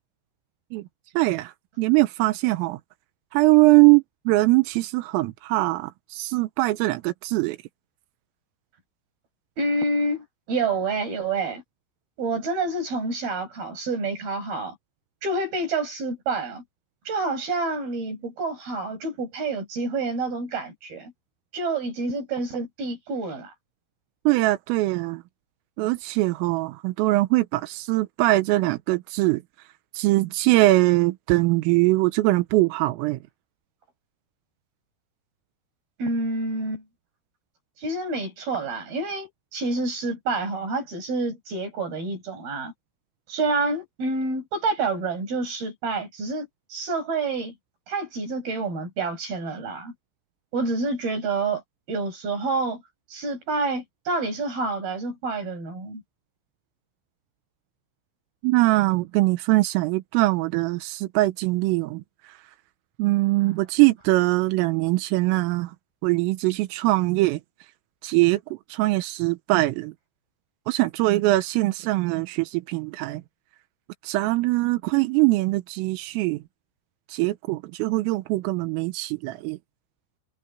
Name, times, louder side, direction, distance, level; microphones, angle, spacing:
voice 1, 1.2-2.8 3.3-7.6 24.3-25.2 25.8-29.4 29.9-33.2 58.4-62.5 63.0-65.8 66.0-67.4 68.0-69.9 70.7-73.2 74.0-76.4 77.1-79.6, right 20 dB, 85° right, 3.5 m, -22 dB
voice 2, 9.6-11.6 12.2-14.8 15.2-16.6 17.1-21.1 21.5-23.5 36.0-36.8 37.8-42.7 43.3-47.5 47.9-49.9 50.5-51.6 51.9-52.8 53.1-56.0, right 3 dB, 45° right, 9.9 m, -28 dB
omnidirectional pair, 5.9 m